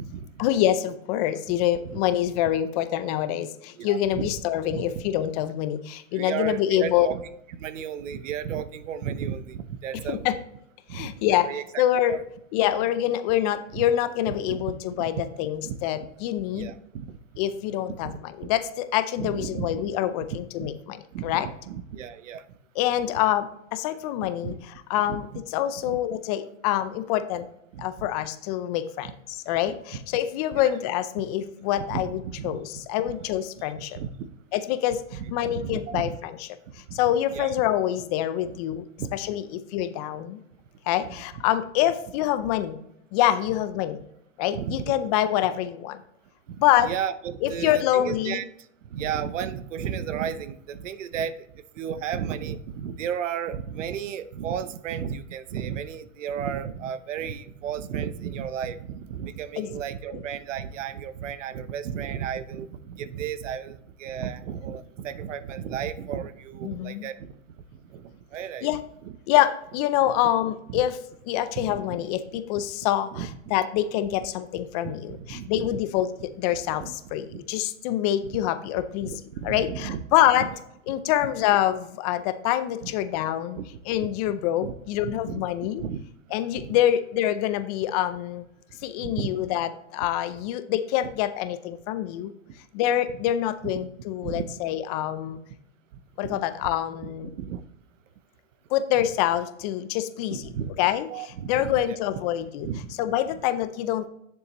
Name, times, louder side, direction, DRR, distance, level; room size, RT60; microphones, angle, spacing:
voice 1, 0.4-7.1 10.1-10.4 10.9-11.5 11.8-12.2 12.5-16.7 17.4-21.5 22.8-27.5 27.8-34.0 34.5-36.5 36.9-38.9 39.1-40.4 40.9-42.8 43.1-44.0 44.4-46.0 46.6-46.9 47.4-48.4 59.6-59.7 66.6-67.1 68.6-68.8 69.3-71.0 71.3-76.1 76.4-79.1 79.4-80.5 80.9-83.6 83.9-85.8 86.3-88.4 88.8-92.3 92.7-95.4 96.2-97.3 98.7-100.4 100.8-102.7 103.0-104.1, left 12 dB, 35° left, 11 dB, 0.5 m, -26 dB
voice 2, 3.8-4.3 4.7-5.0 6.1-7.2 7.5-10.3 10.9-11.1 11.4-11.8 12.1-12.2 13.8-13.9 14.3-15.2 15.6-15.8 16.5-17.1 17.9-18.5 19.2-19.9 20.3-20.7 21.1-22.4 24.4-24.6 25.1-25.4 25.8-26.0 27.7-28.1 29.0-29.1 30.5-30.6 31.8-33.1 33.6-34.3 35.1-36.2 36.9-37.0 37.3-37.5 38.5-38.6 39.0-39.1 41.0-41.2 42.4-42.5 44.5-44.8 46.5-48.5 48.9-51.4 51.8-67.3 67.9-68.7 69.0-69.2 70.7-70.8 71.6-71.8 72.5-72.6 73.1-73.3 74.8-75.7 76.7-77.4 78.2-78.3 79.0-80.0 80.4-80.5 82.8-82.9 83.6-83.7 84.0-84.1 84.6-84.7 85.0-85.5 85.8-86.0 86.6-86.8 89.0-89.3 93.6-93.7 94.2-94.6 96.2-96.7 97.0-97.6 100.3-100.7 101.1-102.0 102.6-102.9, right 8 dB, 75° right, 14 dB, 0.8 m, -34 dB
10.0 x 7.0 x 3.0 m, 0.75 s
hypercardioid pair, 135°, 38 cm